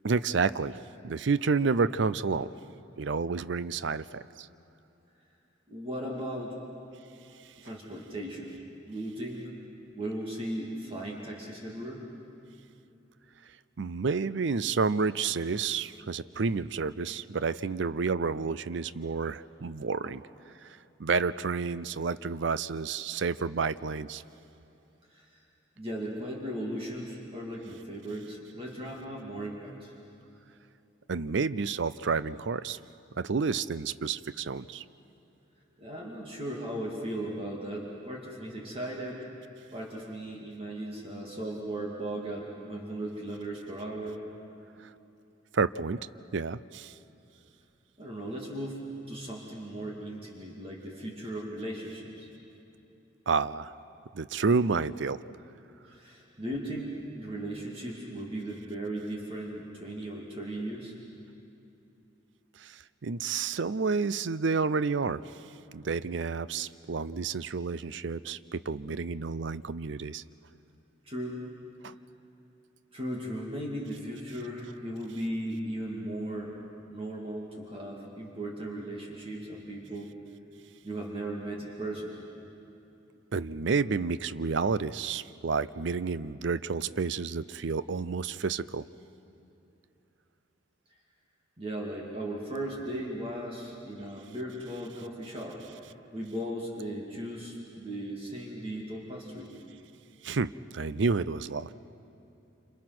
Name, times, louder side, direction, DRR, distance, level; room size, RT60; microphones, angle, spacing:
voice 1, 0.0-0.8 1.0-2.5 3.0-4.5 13.8-20.2 20.6-24.2 31.1-32.8 33.2-34.8 44.8-44.9 45.5-46.0 46.3-46.9 53.3-53.7 54.1-55.2 62.6-65.3 65.7-70.2 71.8-71.9 83.3-88.9 100.2-101.7, right 4 dB, 65° right, 16 dB, 0.5 m, -30 dB
voice 2, 5.7-6.5 7.6-8.6 8.9-9.5 10.0-12.1 20.0-20.1 25.1-25.4 25.8-29.9 35.8-39.2 39.7-44.2 48.0-52.3 55.9-60.9 71.0-71.4 72.9-76.5 76.9-80.1 80.8-82.1 91.6-95.9 96.1-99.5, right 1 dB, 30° right, -3 dB, 2.7 m, -37 dB
28.5 x 27.0 x 6.1 m, 2.8 s
head